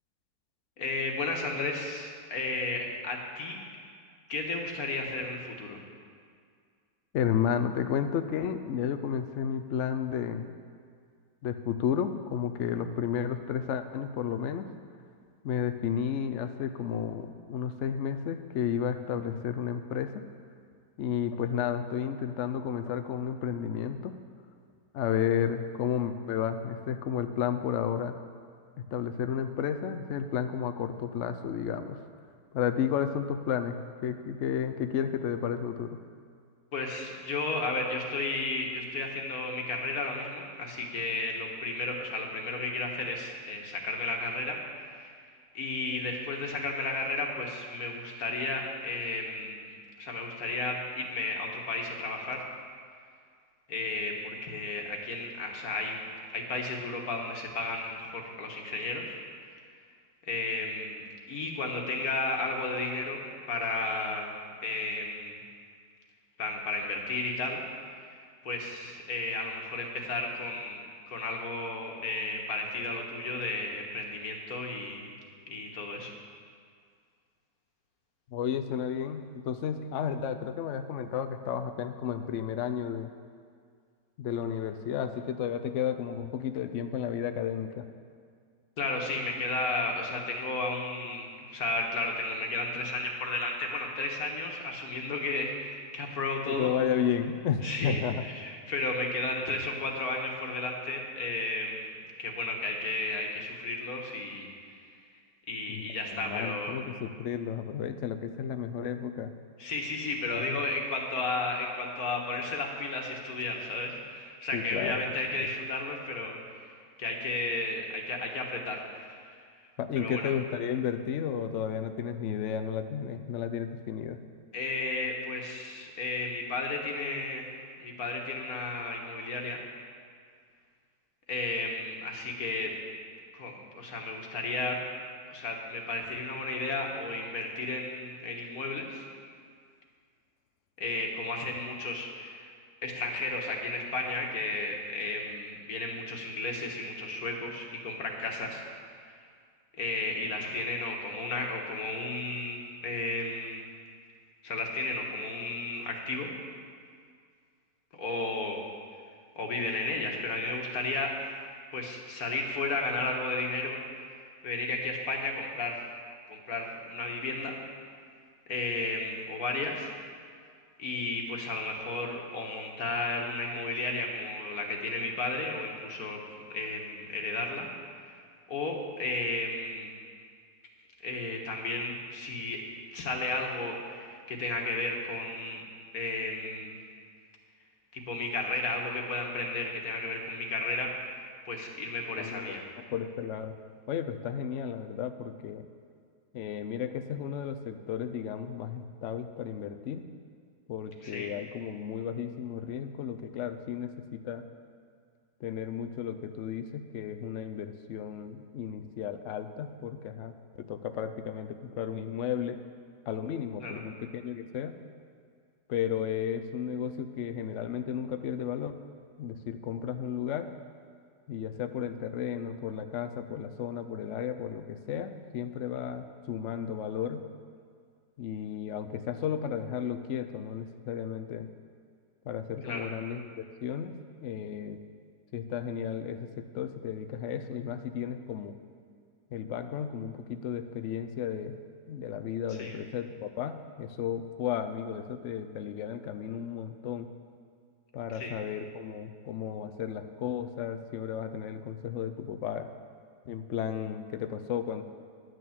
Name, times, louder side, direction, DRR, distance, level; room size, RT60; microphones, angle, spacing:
voice 1, 0.8-3.6 4.3-5.8 36.7-45.1 45.5-49.7 50.0-52.5 53.7-56.0 56.3-59.2 60.2-63.2 63.5-64.3 64.6-65.4 66.4-67.6 68.0-68.2 68.4-70.8 71.1-75.1 75.5-76.1 88.8-96.7 97.6-98.0 98.3-101.9 102.2-104.5 105.5-106.8 109.6-116.7 117.0-119.4 120.0-120.3 124.5-129.6 131.3-132.7 133.3-134.8 135.3-139.0 140.8-142.5 142.8-148.6 149.7-153.7 154.4-156.3 158.0-158.6 159.4-163.8 164.1-165.9 166.3-167.6 168.5-169.9 170.8-176.2 176.5-177.7 178.5-180.0 181.0-182.6 182.9-185.6 185.9-186.7 187.9-191.2 191.5-192.6 201.0-201.3 213.6-213.8 232.6-232.9 242.6-242.8 248.1-248.4, left 3 dB, 60° left, 1 dB, 1.8 m, -33 dB
voice 2, 7.1-10.5 11.4-14.7 15.4-20.2 21.0-24.1 24.9-28.2 28.9-32.0 32.5-33.7 34.0-36.0 78.3-83.1 84.2-87.9 96.5-98.2 105.7-105.8 106.1-109.3 110.3-110.6 114.5-115.5 119.8-124.2 192.2-192.5 192.8-193.6 193.9-195.7 196.3-200.0 200.7-204.4 205.4-212.6 213.1-214.8 215.7-218.8 219.2-220.5 221.3-227.3 228.2-231.5 232.3-234.8 235.3-238.6 239.3-241.6 241.9-247.1 247.9-252.7 253.3-254.8, left 8 dB, 80° left, 8 dB, 0.6 m, -33 dB
10.5 x 6.4 x 8.6 m, 2.1 s
omnidirectional pair, 1.9 m